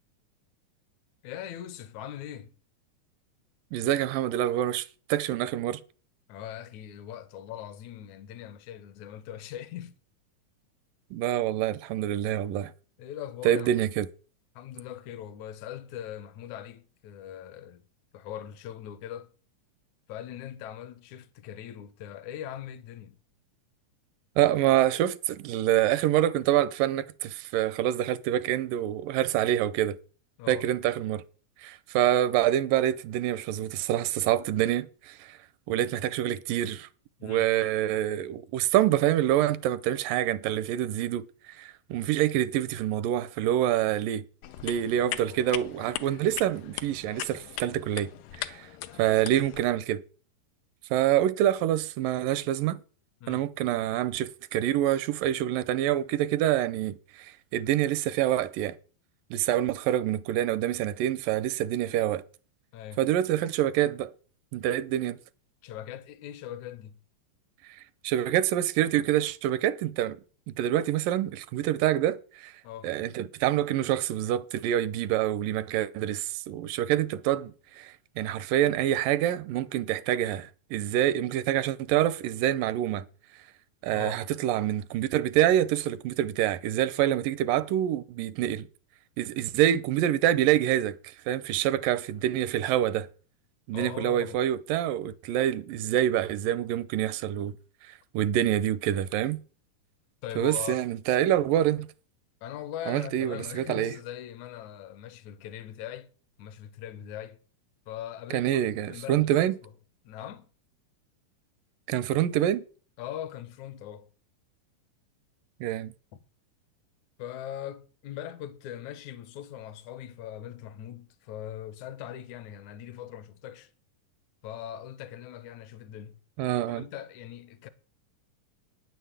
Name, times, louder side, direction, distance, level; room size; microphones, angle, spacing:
voice 1, 1.2-2.5 6.3-9.9 13.0-13.9 14.5-17.9 18.1-19.3 20.1-23.2 30.4-30.7 37.2-37.5 53.2-53.5 62.7-63.0 65.6-67.0 72.6-72.9 83.9-84.2 93.7-94.4 95.7-96.1 100.2-100.8 102.4-106.1 106.4-107.4 107.9-109.7 110.0-110.5 113.0-114.1 117.2-123.7 124.4-126.2 126.7-127.7, left 11 dB, 70° left, 2.2 m, -41 dB
voice 2, 3.7-5.8 11.1-12.7 13.5-14.1 24.4-30.0 30.5-31.2 31.6-35.4 35.7-36.9 37.2-41.3 41.6-44.3 44.6-48.1 48.4-48.7 49.0-50.0 50.9-52.8 53.3-58.8 59.3-62.2 63.0-64.1 64.5-65.2 68.0-70.2 70.5-72.5 72.8-83.1 83.8-88.7 89.2-91.0 91.3-93.1 93.7-97.5 98.1-99.4 100.4-101.9 102.9-103.9 108.3-109.6 111.9-112.6 115.6-115.9 126.4-126.8, right 12 dB, 85° right, 2.4 m, -26 dB
sound 1, 44.4-49.6, left 14 dB, 90° left, 2.4 m, -39 dB
9.8 x 7.9 x 8.0 m
omnidirectional pair, 3.8 m